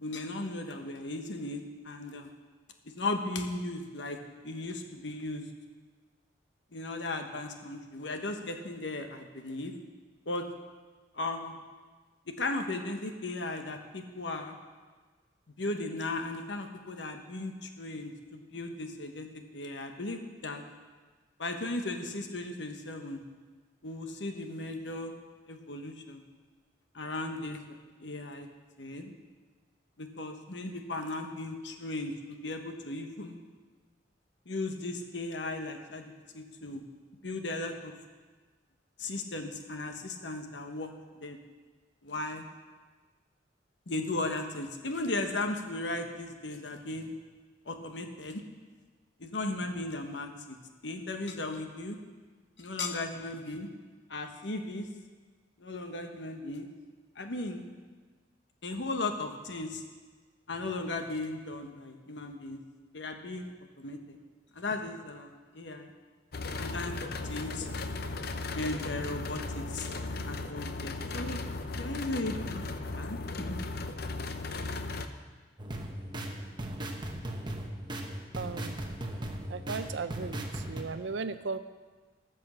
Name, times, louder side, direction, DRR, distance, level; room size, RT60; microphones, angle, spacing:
voice 1, 0.0-2.3 2.9-4.2 4.4-5.4 6.7-9.7 10.3-10.4 11.1-11.6 12.4-14.5 15.6-19.3 19.5-20.6 21.4-23.2 23.8-25.1 25.5-26.2 26.9-27.6 28.0-28.5 28.8-29.1 30.0-33.4 34.5-36.8 37.2-37.9 39.0-40.9 41.2-41.4 42.0-42.4 43.9-47.2 47.7-48.4 49.2-50.6 50.8-52.0 52.6-53.7 54.1-54.9 55.6-56.7 57.2-57.6 58.6-59.8 60.5-62.6 62.9-63.5 63.8-64.2 64.5-65.9 66.6-67.7 68.5-69.9 70.2-71.4 71.7-72.7 73.0-73.6, left 2 dB, 80° left, 5 dB, 1.1 m, -36 dB
sound 1, 66.3-75.1, left 3 dB, 60° left, 0.7 m, -36 dB
sound 2, 75.6-80.8, right 1 dB, 25° right, 1.0 m, -38 dB
voice 2, 78.4-78.8 79.5-81.6, right 4 dB, 80° right, 12 dB, 0.6 m, -36 dB
13.0 x 6.2 x 7.2 m, 1.4 s
head